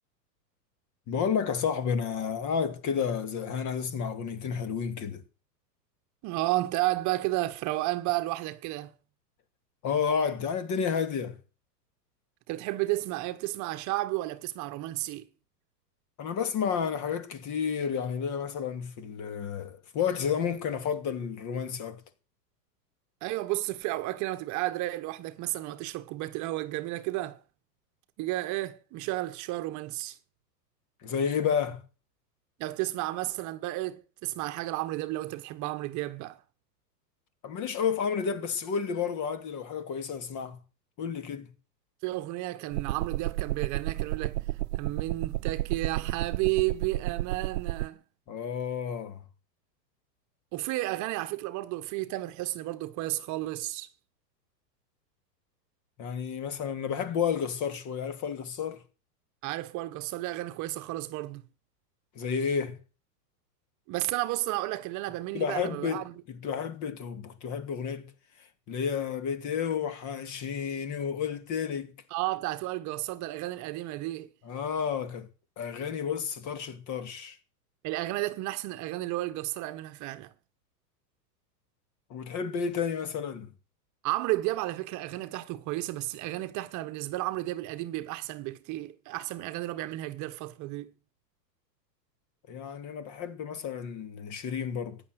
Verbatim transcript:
بقول لك يا صاحبي، انا قاعد كده زهقان، عايز اسمع اغنيتين حلوين كده. اه انت قاعد بقى كده في روقان بقى لوحدك كده. اه قاعد يعني الدنيا هاديه. انت بتحب تسمع ايه؟ بتسمع شعبي ولا بتسمع رومانسي؟ انا بسمع يعني حاجات كتير، يعني ليا مثلا في ال- في وقت زي ده ممكن افضل الرومانسي اكتر. ايوه، بص، في اوقات كده لما تبقى قاعد رايق لوحدك مثلا وتشرب كوبايه القهوه الجميله كده، تيجي ايه مشغل شويه رومانسي. زي ايه بقى؟ لو تسمع مثلا بقى ايه، تسمع حاجه لعمرو دياب لو انت بتحب عمرو دياب بقى. ماليش قوي في عمرو دياب، بس قول لي برضه عادي لو حاجه كويسه اسمعها. قول لي كده. في اغنيه كان عمرو دياب كان بيغنيها، كان يقول لك: امنتك يا حبيبي امانه. اه. وفي اغاني على فكره برضو في تامر حسني برضو كويس خالص. يعني مثلا انا بحب وائل جسار شويه، عارف وائل جسار؟ عارف وائل جسار ليه اغاني كويسه خالص برضو. زي ايه؟ بس انا بص، انا اقول لك اللي انا بميل كنت ليه بقى لما بحب ببقى قاعد. كنت بحب كنت بحب اغنيه اللي هي بتوحشيني وقلت لك. اه، بتاعت وائل جسار ده الاغاني القديمه دي. اه كانت اغاني، بص طرش الطرش. الاغاني ديت من احسن الاغاني اللي وائل جسار عملها فعلا. وبتحب ايه تاني مثلا؟ عمرو دياب على فكره الاغاني بتاعته كويسه، بس الاغاني بتاعته انا بالنسبه لي عمرو دياب القديم بيبقى احسن بكتير، احسن من الاغاني اللي هو بيعملها جديد الفتره دي. يعني انا بحب مثلا شيرين برضه.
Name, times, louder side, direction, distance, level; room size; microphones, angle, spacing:
voice 1, 1.1-5.2 9.8-11.4 16.2-22.0 31.0-31.8 37.4-40.6 41.0-41.5 48.3-49.2 56.0-58.8 62.1-62.7 65.3-66.0 66.4-68.1 68.7-71.9 74.4-75.3 75.6-77.4 82.1-83.5 92.5-95.0, left 7 dB, 35° left, 2.8 m, -31 dB
voice 2, 6.2-8.9 12.5-15.3 23.2-27.4 28.2-30.2 32.6-36.4 42.0-44.4 44.7-48.0 50.5-53.9 59.4-61.5 63.9-66.1 72.1-74.3 77.8-80.3 84.0-90.9, right 17 dB, 35° right, 1.2 m, -32 dB
sound 1, 42.7-47.9, right 17 dB, 65° right, 0.9 m, -32 dB
15.5 x 10.0 x 8.1 m
hypercardioid pair, 125°, 50 cm